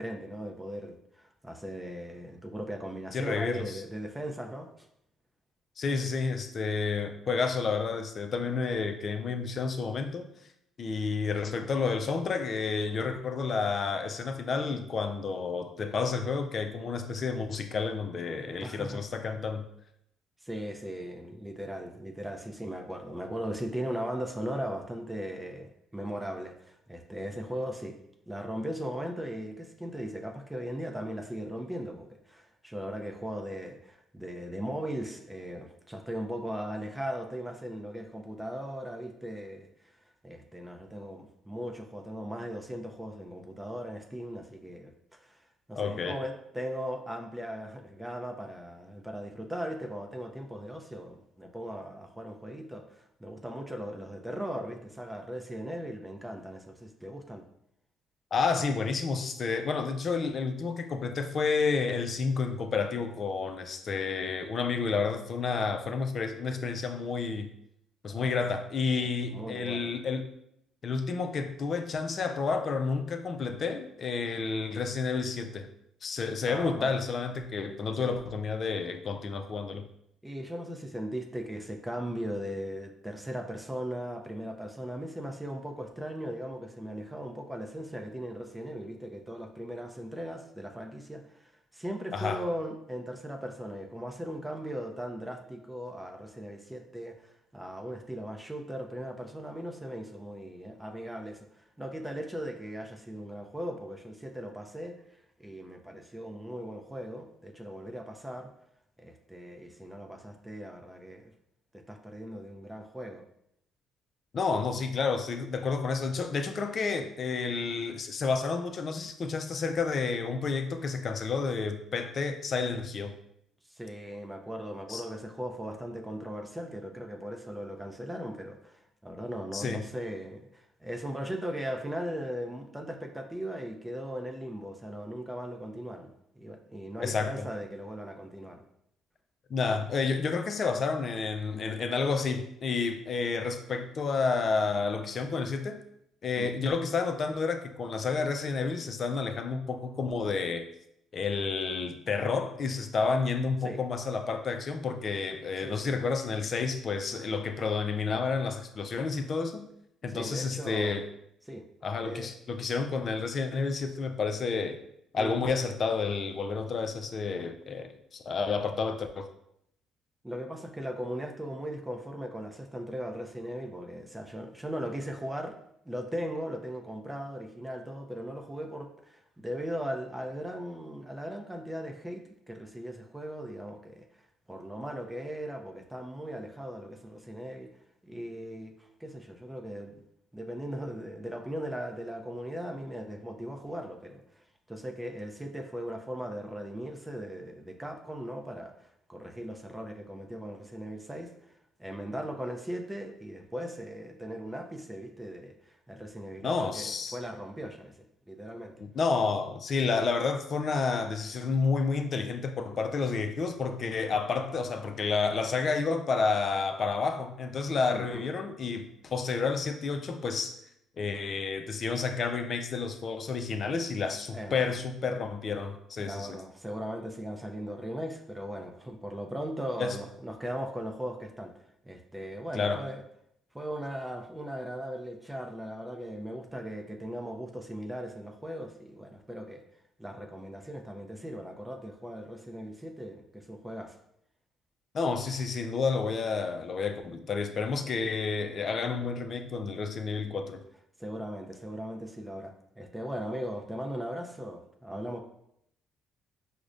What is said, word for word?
sorprende, ¿no? De poder hacer eh, tu propia Sí, combinación ahí de, revivirlos. de defensas, ¿no? Sí, sí, sí, este, juegazo, la verdad, este, yo también me quedé muy enviciado en su momento. Y respecto a lo del soundtrack, eh, yo recuerdo la escena final cuando te pasas el juego, que hay como una especie de musical en donde el girasol está cantando. Sí, sí, literal, literal, sí, sí, me acuerdo. Me acuerdo que sí tiene una banda sonora bastante memorable. Este, ese juego sí, la rompió en su momento y ¿qué, quién te dice? Capaz que hoy en día también la sigue rompiendo, porque yo la verdad que juego de, de, de móviles, eh, ya estoy un poco alejado, estoy más en lo que es computadora, ¿viste? Este, no, yo tengo muchos juegos, tengo más de doscientos juegos en computadora, en Steam, así que no sé, Ok. como que tengo amplia gama para, para disfrutar, ¿viste? Cuando tengo tiempos de ocio, me pongo a, a jugar un jueguito. Me gustan mucho los, los de terror, ¿viste? Saga Resident Evil, me encantan esos, no sé si te gustan. Ah, sí, buenísimos. Este, bueno, de hecho, el, el último que completé fue el cinco en cooperativo con este, un amigo y la verdad fue una, fue una experiencia, una experiencia muy, pues muy grata. Y Muy el, bueno. el, el último que tuve chance de probar, pero nunca completé, el Resident Evil siete. Se, se ve brutal, Ajá. solamente que pues, no tuve la oportunidad de continuar jugándolo. Y yo no sé si sentiste que ese cambio de tercera persona a primera persona, a mí se me hacía un poco extraño, digamos que se me alejaba un poco a la esencia que tiene Resident Evil, viste que todas las primeras entregas de la franquicia siempre Ajá. fueron en tercera persona, y como hacer un cambio tan drástico a Resident Evil siete, a un estilo más shooter, primera persona, a mí no se me hizo muy eh, amigable eso. No quita el hecho de que haya sido un gran juego, porque yo el siete lo pasé y me pareció un muy buen juego, de hecho lo volvería a pasar. Este, y si no lo pasaste, la verdad que te estás perdiendo de un gran juego. No, no, sí, claro, estoy de acuerdo con eso. De hecho, de hecho creo que el- se se basaron mucho, no sé si escuchaste acerca de un proyecto que se canceló de P T Silent Hill. Sí, me acuerdo, me acuerdo que ese juego fue bastante controversial, que creo que por eso lo, lo cancelaron, pero la verdad no, no, no Sí, sé. Es un proyecto que al final eh, tanta expectativa y quedó en el limbo, o sea, no, nunca más lo continuaron. Y, bueno, y no hay esperanza exacto. de que lo vuelvan a continuar. Nada, eh, yo, yo creo que se basaron en, en- en algo así. Y eh, respecto a lo que hicieron con el siete, eh, yo lo que estaba notando era que con la saga de Resident Evil se estaban alejando un poco como de el terror y se estaban yendo un poco Sí, más a la parte de acción porque eh, no sé si sí. recuerdas en el seis pues lo que predominaba eran las explosiones y todo eso. Sí, de Entonces, hecho, este, sí. ajá, lo que, eh, lo que hicieron con el Resident Evil siete me parece algo muy acertado el volver otra vez a ese eh, pues, al apartado de terror. Lo que pasa es que la comunidad estuvo muy disconforme con la sexta entrega del Resident Evil porque, o sea, yo, yo no lo quise jugar, lo tengo, lo tengo comprado, original, todo, pero no lo jugué por, debido al, al gran, a la gran cantidad de hate que recibió ese juego, digamos que por lo malo que era, porque está muy alejado de lo que es el Resident Evil, y qué sé yo, yo creo que dependiendo de, de la opinión de la, de la comunidad, a mí me desmotivó a jugarlo, pero yo sé que el siete fue una forma de redimirse de, de Capcom, ¿no? Para corregir los errores que cometió con el Resident Evil seis, enmendarlo con el siete y después eh, tener un ápice, ¿viste? De, el Resident Evil No, ocho que fue la s- rompió ya ese, literalmente. no, sí, la, la verdad fue una decisión muy, muy inteligente por parte de los directivos porque aparte, o sea, porque la, la saga iba para, para abajo, entonces la Ujú. revivieron y posterior al siete y ocho pues eh, decidieron sacar remakes de los juegos originales y las Es super, verdad. super rompieron. Sí, sí, sí. No, no, seguramente sigan saliendo remakes, pero bueno, por lo pronto Eso, nos, nos quedamos con los juegos que están. Este, bueno, claro. fue, fue una, una agradable charla, la verdad que me gusta que, que tengamos gustos similares en los juegos y bueno, espero que las recomendaciones también te sirvan. Acordate de jugar el Resident Evil siete, que es un juegazo. No, sí, sí, sin duda lo voy a, lo voy a completar y esperemos que hagan un buen remake con el Resident Evil cuatro. Seguramente, seguramente sí lo habrá. Este, bueno, amigo, te mando un abrazo, hablamos.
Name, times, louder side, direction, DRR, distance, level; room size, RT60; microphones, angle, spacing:
voice 1, 0.0-4.9 18.6-19.0 20.4-28.0 28.3-39.7 40.2-45.4 45.7-57.4 68.1-68.4 68.9-69.9 76.5-76.9 78.0-78.1 80.2-97.2 97.5-105.0 105.4-108.5 109.0-111.2 111.9-113.2 123.7-136.1 136.4-138.6 146.4-146.5 153.6-153.8 155.6-155.9 160.1-161.0 161.5-161.6 162.0-162.3 165.2-165.5 170.2-175.5 175.8-184.0 184.5-187.7 188.0-189.9 190.3-194.2 194.7-198.7 199.1-201.3 201.8-207.9 208.3-208.7 217.9-218.2 224.3-224.8 226.0-231.5 231.8-233.0 233.5-239.6 240.0-244.0 251.0-255.2, equal, 10° right, 3 dB, 0.5 m, -38 dB
voice 2, 3.1-3.8 5.8-10.3 10.8-19.6 45.8-46.2 58.3-67.5 68.0-70.3 70.8-75.7 76.0-79.9 92.1-92.4 114.3-123.1 124.9-125.0 129.5-129.8 137.0-137.5 139.5-145.8 146.2-150.6 151.1-159.7 160.0-161.1 161.8-164.8 165.1-169.3 206.4-207.2 208.8-220.5 221.0-226.4 229.8-230.0 232.5-232.8 244.9-250.6, left 4 dB, 50° left, 8 dB, 0.4 m, -30 dB
4.8 x 2.1 x 2.5 m, 0.76 s
supercardioid pair, 65°, 0 cm